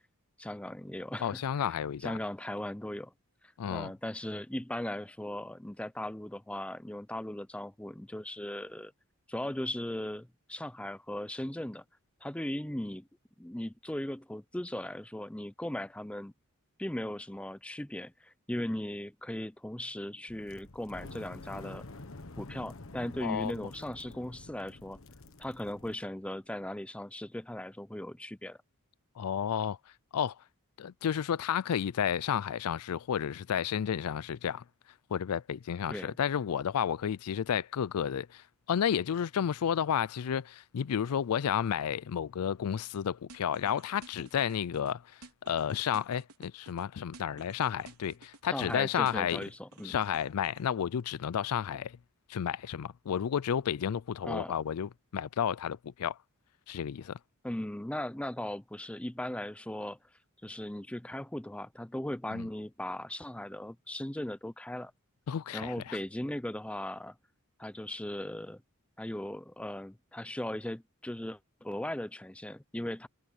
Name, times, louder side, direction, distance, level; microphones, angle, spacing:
voice 1, 0.4-1.7 2.0-3.1 3.7-8.9 9.3-11.8 12.2-13.1 13.4-16.3 16.8-21.8 22.4-25.0 25.4-28.6 35.9-36.1 48.5-50.0 54.2-54.5 57.4-60.0 60.4-64.9 65.5-67.2 67.6-68.6 69.0-73.1, left 1 dB, 5° left, 0.5 m, -38 dB
voice 2, 1.2-2.2 3.6-3.9 23.2-23.5 29.2-29.8 30.1-30.4 30.8-34.6 35.1-49.4 49.8-52.0 52.3-56.2 56.7-57.2 62.3-62.5 65.3-66.0, left 8 dB, 90° left, 0.4 m, -32 dB
sound 1, 20.3-25.9, left 2 dB, 65° left, 1.3 m, -48 dB
sound 2, 43.3-44.9 45.2-46.8 47.1-48.8 49.1-50.6, right 2 dB, 85° right, 3.9 m, -53 dB
head